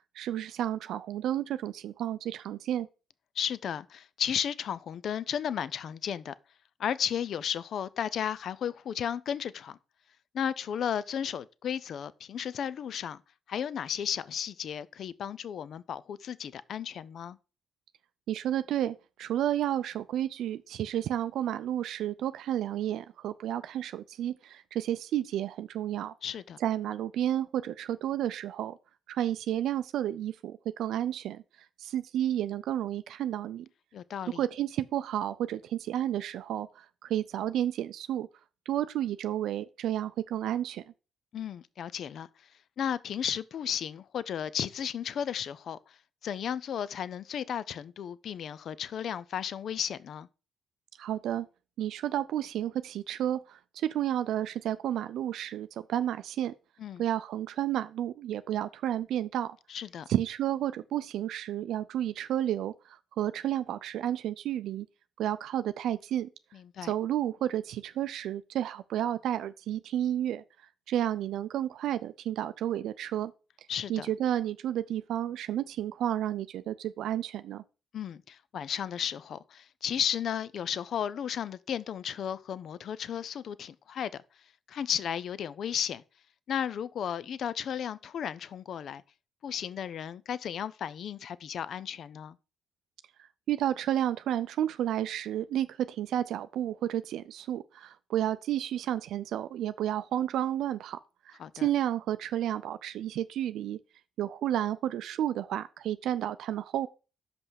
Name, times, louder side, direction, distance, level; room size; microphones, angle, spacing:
voice 1, 0.1-2.9 18.3-26.1 26.6-28.8 29.1-31.4 31.8-33.7 34.4-38.3 38.7-40.8 51.0-51.5 51.8-56.5 57.0-59.6 60.1-64.9 65.2-66.3 66.8-70.4 70.9-73.3 73.9-77.6 93.2-101.0 101.3-103.8 104.2-106.9, right 11 dB, 80° right, 0.4 m, -31 dB
voice 2, 3.4-6.3 6.8-9.8 10.3-13.2 13.5-17.4 26.2-26.6 33.9-34.4 41.3-42.3 42.8-46.0 46.2-50.3 56.8-57.0 59.7-60.1 66.5-66.9 73.7-74.1 77.9-84.2 84.7-86.0 86.5-89.0 89.4-92.4 101.4-101.7, left 8 dB, 65° left, 0.5 m, -34 dB
6.0 x 5.5 x 5.8 m
cardioid pair, 90°, 0 cm